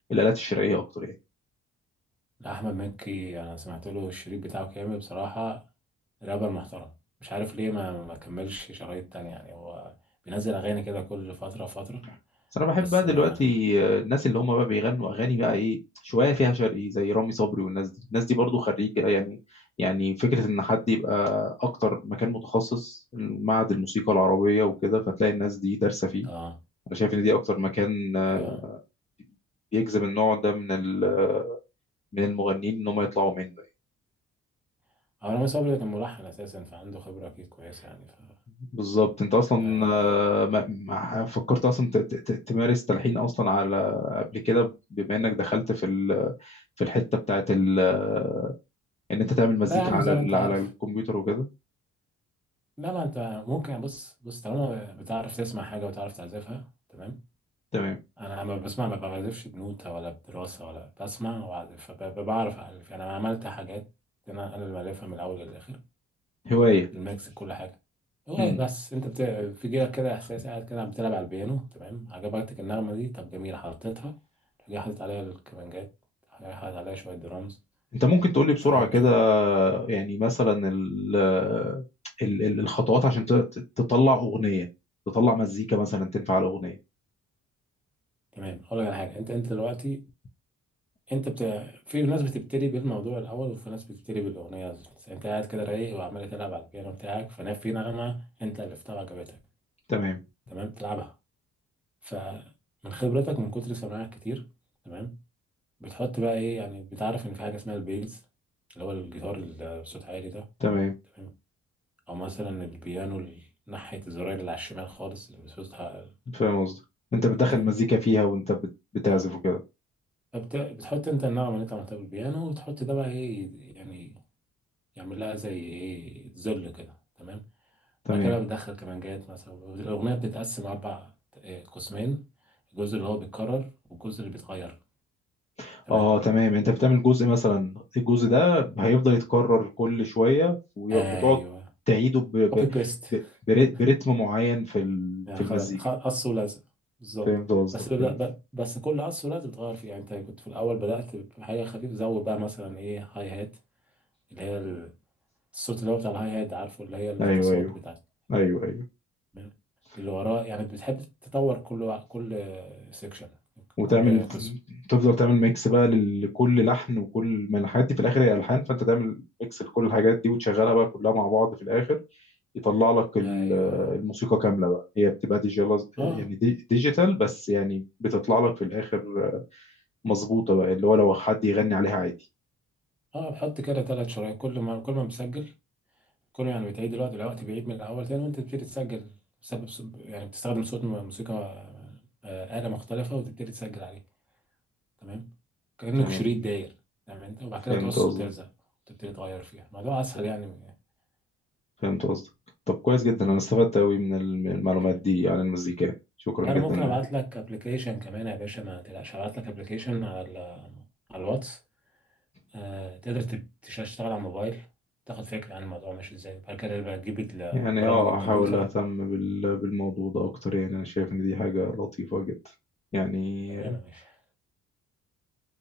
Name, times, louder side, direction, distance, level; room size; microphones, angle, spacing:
voice 1, 0.1-1.1 12.5-15.8 16.0-26.3 26.9-28.8 29.7-31.6 32.1-33.5 38.7-47.0 47.3-48.6 49.1-51.5 57.7-58.0 66.5-66.9 68.4-68.6 77.9-81.8 82.2-83.4 83.9-84.7 85.1-86.8 99.9-100.2 110.6-110.9 116.3-116.8 117.1-118.6 119.0-119.6 128.1-128.4 135.6-141.4 141.9-142.6 143.5-145.8 147.3-147.7 148.0-148.1 157.2-157.7 158.3-158.8 163.8-164.6 164.9-169.1 169.5-172.0 172.6-179.7 180.0-182.1 196.0-196.2 197.7-198.3 201.8-202.2 202.7-205.9 206.3-207.0 217.5-222.3 222.9-223.8, left 2 dB, 25° left, 0.4 m, -24 dB
voice 2, 2.4-5.6 6.2-6.9 7.2-9.9 10.3-12.1 12.8-13.4 26.3-26.5 28.3-28.6 35.2-38.3 39.6-40.1 49.6-50.6 52.8-56.6 56.9-57.2 58.2-63.8 64.3-65.8 66.9-67.7 68.3-74.1 74.7-75.9 76.3-77.6 78.6-79.0 88.3-90.0 91.1-99.4 100.5-101.1 102.0-102.4 102.8-104.5 104.9-105.2 105.8-108.2 108.8-110.5 111.2-111.3 112.1-116.1 117.5-117.7 119.1-119.3 120.3-124.1 125.0-126.9 127.2-127.4 128.1-131.1 131.4-132.2 132.7-133.7 134.0-134.7 135.9-136.0 140.9-141.6 142.5-143.1 145.3-146.6 147.0-147.3 147.7-153.5 154.3-154.9 155.5-157.9 159.3-159.5 160.0-161.1 161.3-163.3 163.9-164.5 173.2-173.8 176.0-176.3 183.1-185.5 186.3-189.1 189.4-194.0 195.0-195.3 195.8-196.7 197.1-198.5 198.9-200.7 203.2-203.3 206.4-210.8 211.1-211.6 212.5-214.7 215.1-218.6 223.5-224.2, right 1 dB, 5° right, 0.7 m, -33 dB
2.6 x 2.0 x 2.6 m
cardioid pair, 90°, 30 cm